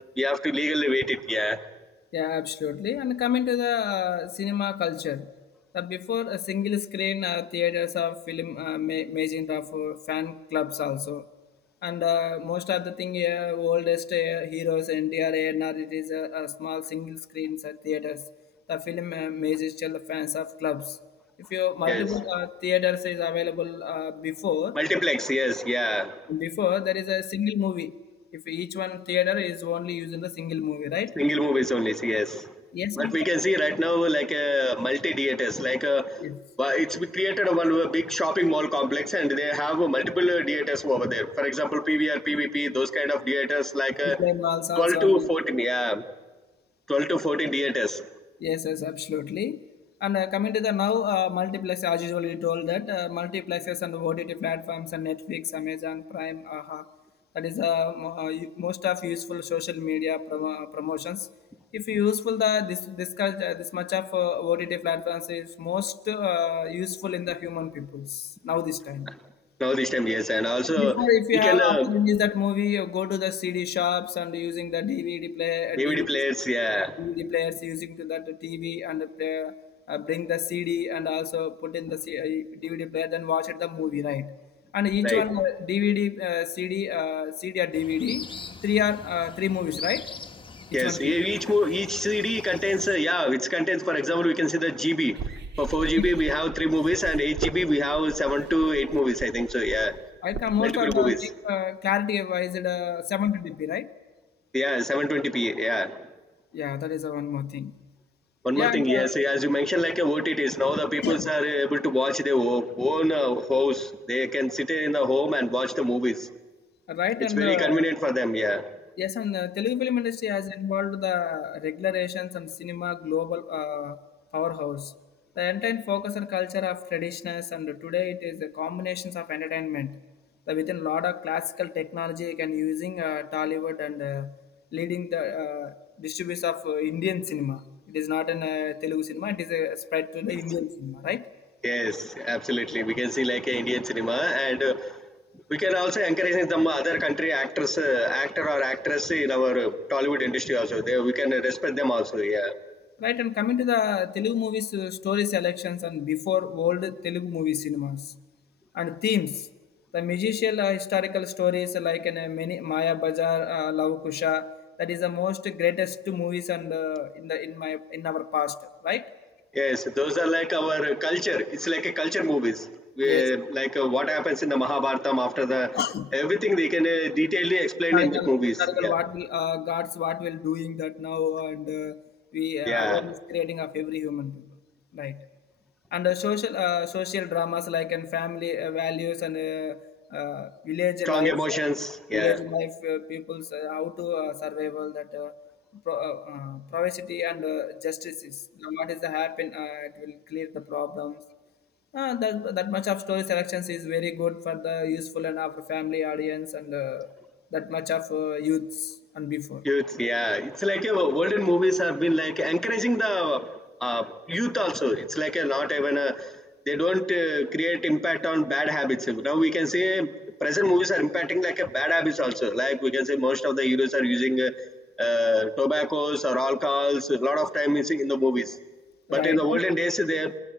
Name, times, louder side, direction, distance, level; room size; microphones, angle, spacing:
voice 1, 0.2-1.6 21.9-22.1 24.7-26.2 31.2-32.5 33.0-36.2 36.6-44.2 44.8-46.0 46.9-48.1 69.6-71.0 71.4-71.9 75.8-77.0 85.0-85.2 90.7-95.3 95.6-100.0 100.6-101.2 104.5-106.1 108.4-116.3 117.3-118.7 140.3-140.4 141.6-145.0 145.5-152.5 169.5-172.7 173.0-175.8 176.1-178.5 178.8-178.9 182.6-183.0 191.0-192.4 209.6-216.3 216.7-220.1 220.4-224.5 225.0-228.6 229.1-230.3, left 1 dB, ahead, 1.8 m, -25 dB
voice 2, 2.1-5.3 5.7-11.3 11.8-18.2 18.7-21.0 21.5-24.8 26.3-28.0 28.3-31.2 32.7-33.3 36.2-36.4 44.0-45.3 48.4-49.6 50.0-56.9 57.3-61.3 61.7-69.1 70.8-76.1 77.0-79.5 79.9-84.3 84.7-88.3 88.6-90.1 90.7-91.1 96.0-96.1 100.2-103.9 106.5-107.7 108.5-109.1 111.0-111.3 116.9-117.9 119.0-124.0 124.3-124.9 125.4-130.0 130.5-134.3 134.7-141.3 142.8-142.9 153.0-158.2 158.7-159.5 159.9-169.1 173.0-173.3 175.7-176.1 177.9-178.3 178.6-182.0 182.3-184.5 184.9-185.2 185.9-189.8 190.1-191.6 192.1-195.3 195.9-201.2 201.9-207.1 207.5-209.6 229.1-229.6, left 9 dB, 55° left, 1.0 m, -28 dB
sound 1, 87.7-93.0, left 5 dB, 25° left, 1.7 m, -41 dB
sound 2, 95.1-101.2, right 6 dB, 60° right, 2.4 m, -35 dB
27.0 x 21.0 x 8.7 m
cardioid pair, 90°, 20 cm